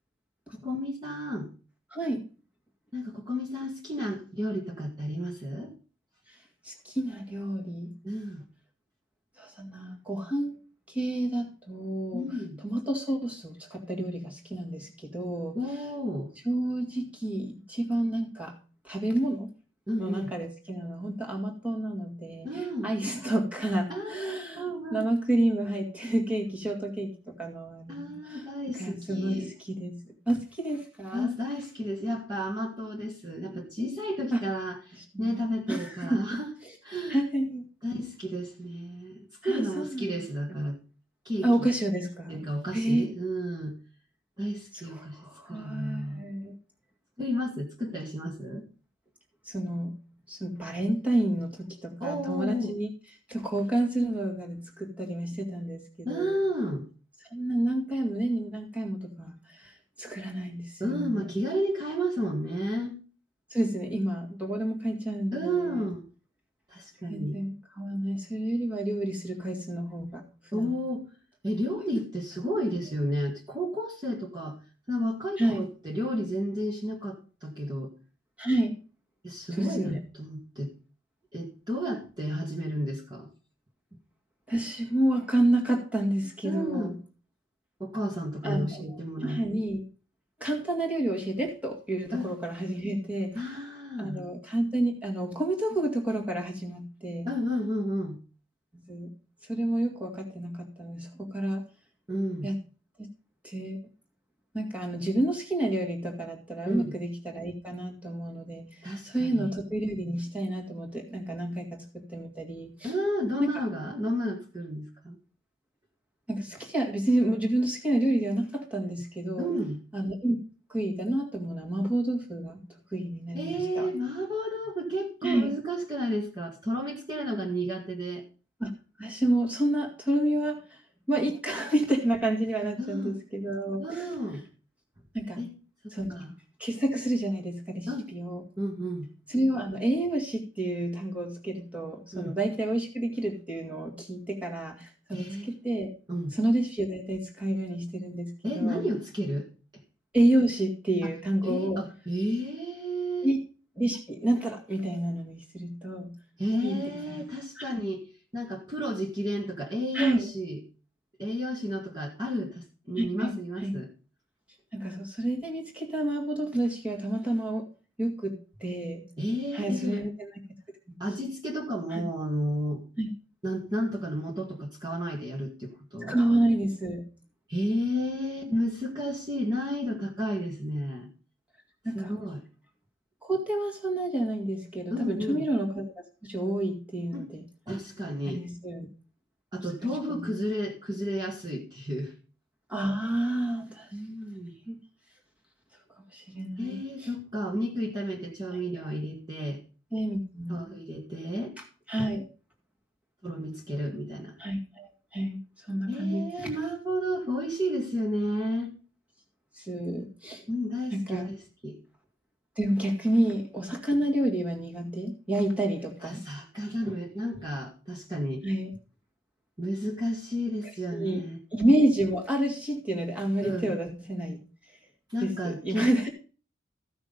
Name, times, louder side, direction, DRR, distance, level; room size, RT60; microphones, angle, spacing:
voice 1, 0.6-1.5 2.9-5.7 8.0-8.4 12.1-12.6 15.6-16.3 19.9-20.3 22.4-22.9 23.9-24.1 24.5-25.1 27.9-29.5 31.1-36.5 36.8-37.2 37.8-40.8 41.3-41.7 42.3-43.8 44.4-46.3 47.2-48.7 52.0-52.7 56.1-56.9 60.8-63.0 65.3-66.0 66.7-67.4 70.5-71.0 71.4-74.6 74.9-77.9 79.2-80.7 81.3-83.3 86.4-87.0 87.8-89.6 92.1-92.3 93.3-94.3 97.3-98.2 102.1-102.5 106.7-107.0 108.8-109.5 112.8-115.2 119.4-119.8 123.3-128.2 132.8-133.2 133.8-134.5 135.4-135.5 135.8-136.3 137.9-138.1 138.6-139.1 142.1-142.4 145.1-145.5 146.1-146.4 148.4-149.5 151.4-153.3 156.4-158.1 158.3-160.6 161.2-163.9 169.2-170.0 171.0-172.8 173.4-176.2 177.5-181.1 181.9-182.4 184.9-185.5 187.1-187.3 187.7-188.4 189.5-192.1 193.9-194.5 196.6-199.6 200.5-201.6 202.0-202.1 203.2-204.3 205.9-208.7 210.5-211.4 211.6-211.8 216.0-218.4 219.6-221.4 223.4-223.7 225.1-226.1, equal, 25° right, -2 dB, 1.7 m, -32 dB
voice 2, 1.9-2.2 6.3-6.4 6.6-7.9 9.4-10.6 10.9-12.3 12.6-15.6 16.5-18.5 18.8-19.5 20.0-24.6 24.9-28.4 28.8-30.0 30.3-31.3 34.3-34.4 35.3-35.4 35.7-36.4 37.1-37.7 39.4-40.2 41.4-42.4 42.7-43.1 44.9-46.5 49.5-49.9 50.3-52.9 53.3-56.4 57.3-61.3 63.5-65.9 67.1-70.2 70.5-70.8 75.4-75.7 78.4-78.8 79.5-80.0 84.5-86.9 88.4-88.8 89.2-89.8 90.4-93.4 94.0-97.3 98.7-99.1 99.4-101.6 102.4-102.6 103.4-103.8 104.5-112.9 113.4-113.5 116.3-119.5 119.9-120.4 120.7-122.6 122.9-123.9 125.2-125.5 128.6-128.7 129.0-130.8 131.1-134.1 135.1-135.4 135.9-136.3 136.6-138.4 139.3-145.9 146.3-148.9 150.1-151.8 153.2-153.4 153.8-156.1 156.6-157.2 157.6-157.7 159.9-160.3 163.0-163.3 163.6-163.7 164.7-167.7 168.0-169.0 169.5-170.3 170.9-171.0 171.9-172.0 173.0-173.1 176.0-177.0 181.8-182.1 183.2-185.9 186.2-187.4 188.2-188.9 189.6-190.3 192.7-193.9 194.7-194.8 196.1-197.1 198.5-198.6 199.9-200.7 201.9-202.2 204.4-206.5 209.5-210.4 210.9-211.3 212.6-216.2 218.4-218.7 220.9-221.2 221.5-224.4 225.2-226.1, right 1 dB, 5° right, 0 dB, 2.0 m, -29 dB
14.5 x 6.2 x 5.2 m, 0.37 s
head